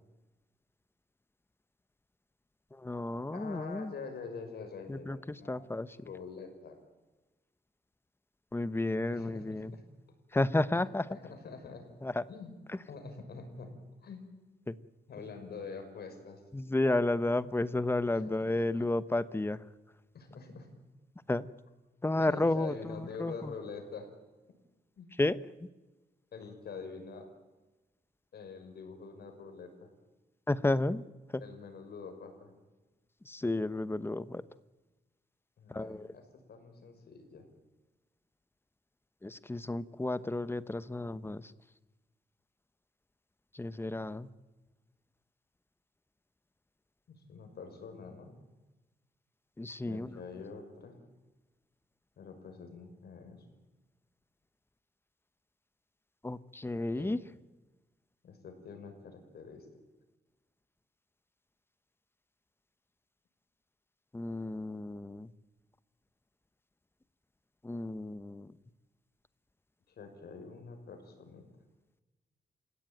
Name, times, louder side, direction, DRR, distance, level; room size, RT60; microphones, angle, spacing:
voice 1, 2.7-3.9 4.9-6.1 8.5-9.7 10.3-11.1 12.0-12.2 14.7-14.8 16.5-19.7 21.3-21.5 22.0-23.5 25.2-25.7 30.5-31.0 31.3-31.4 33.2-34.4 35.7-36.1 39.2-41.5 43.5-44.3 49.6-50.2 56.2-57.2 64.1-65.3 67.6-68.5, left 2 dB, 15° left, 15 dB, 1.0 m, -32 dB
voice 2, 3.3-5.7 6.0-6.8 9.1-9.8 10.7-11.9 12.3-12.5 12.9-13.7 14.0-14.2 15.1-16.4 18.1-18.9 20.1-20.7 22.2-24.1 25.0-25.1 26.3-27.3 28.3-29.9 31.4-32.6 35.6-36.2 36.5-37.5 47.1-48.3 49.8-51.0 52.2-53.4 56.9-57.2 58.2-59.7 70.0-71.5, left 5 dB, 75° left, 6 dB, 5.9 m, -46 dB
29.5 x 17.0 x 9.2 m, 1.1 s
wide cardioid pair, 115°, 17 cm